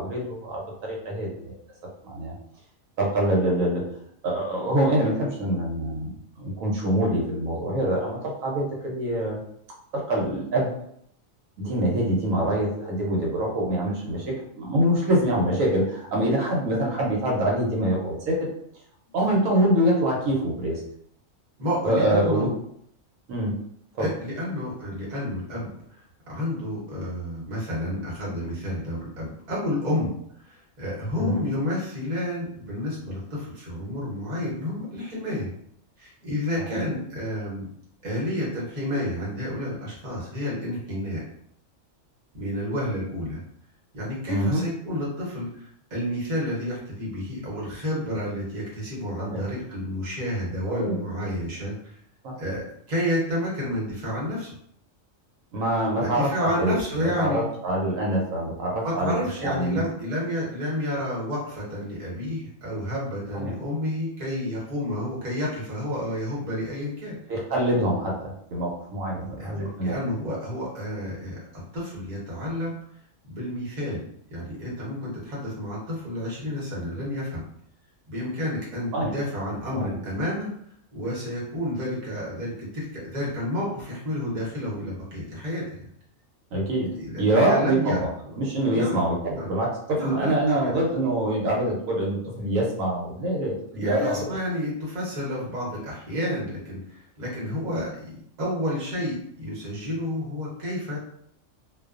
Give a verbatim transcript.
بيته آه بالطريقة هذه للأسف معناها تلقى ال ال ال آآ هو أنا ما نحبش ن ن نكون شمولي في الموضوع هذا، أما تلقى عباد هكا اللي تلقى الأب ديما هادي ديما رايق حد يهودي بروحه وما يعملش مشاكل، هو مش لازم يعمل مشاكل، أما إذا حد مثلًا حب يتعدى عليه ديما يقعد ساكت، en même temps بده يطلع كيفه بريسك. ما آآ لأنه إمم، اتفضل. لأنه لأنه الأب عنده آآ مثلًا أخذنا مثال دور الأب أو الأم، آآ هم اهم، يمثلان بالنسبة للطفل في عمر معين هم الحماية. إذا صحيح، كان آمم آلية الحماية عند هؤلاء الأشخاص هي الانحناء من الوهلة الأولى، يعني كيف اهم، سيكون للطفل المثال الذي يحتذي به أو الخبرة التي يكتسبها عن صحيح، طريق المشاهدة والمعايشة صح، آآ كي يتمكن من الدفاع عن نفسه. ما ما تعرّفش الدفاع على عن الخوف، نفسه ما يعني تعرّفش على الأنفة، ما ما تعرّفش على تعرفش يعني الإنسانية، لم لم ي لم يرى وقفة لأبيه أو هبة صحيح، لأمه كي يقوم هو كي يقف هو ويهب لأيًا كان. يقلدهم حتى في موقف معين والّا حاجة هو يكون لأنه هو هو آآ الطفل يتعلم بالمثال، يعني أنت ممكن تتحدث مع الطفل عشرين سنة لن يفهم، بإمكانك أن صحيح، تدافع عن أمر صحيح، أمامه وسيكون ذلك ذلك تلك ذلك الموقف يحمله داخله إلى بقية حياته يعني. أكيد، إذا إذا يرى لم ي ويطبّق، مش إنه نعم، يسمع ويطبّق، نعم، بالعكس الطفل نعم، أنا أنا ضد إنه العادة تقول إنه الطفل يسمع، لا، لا الطفل يا يرى يسمع و يعني تفسر له في بعض الأحيان، لكن لكن هو أول شيء يسجله هو كيف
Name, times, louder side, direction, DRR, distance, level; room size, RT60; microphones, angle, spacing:
voice 1, 0.0-1.5 2.0-2.3 3.0-3.8 4.2-9.4 9.9-10.7 11.6-18.5 19.1-20.8 21.8-22.5 23.3-23.5 24.0-24.1 31.2-31.4 36.7-36.8 44.3-44.6 49.3-49.4 50.6-51.0 52.2-52.4 55.5-59.8 63.3-63.5 67.3-69.9 78.9-79.1 79.7-79.9 86.5-88.1 88.4-94.3, right 1 dB, 80° right, -2 dB, 1.1 m, -25 dB
voice 2, 21.6-22.5 24.0-25.7 26.3-30.1 30.4-35.5 36.0-37.7 38.0-41.2 42.3-43.4 43.9-52.0 52.4-54.5 56.0-57.5 58.8-67.1 69.4-72.8 73.2-74.0 74.3-77.4 78.1-80.5 80.9-85.7 87.0-88.0 88.7-89.0 89.3-89.5 89.9-90.7 93.8-101.0, left 1 dB, 40° right, -6 dB, 0.9 m, -30 dB
2.3 x 2.2 x 2.4 m, 0.69 s
omnidirectional pair, 1.4 m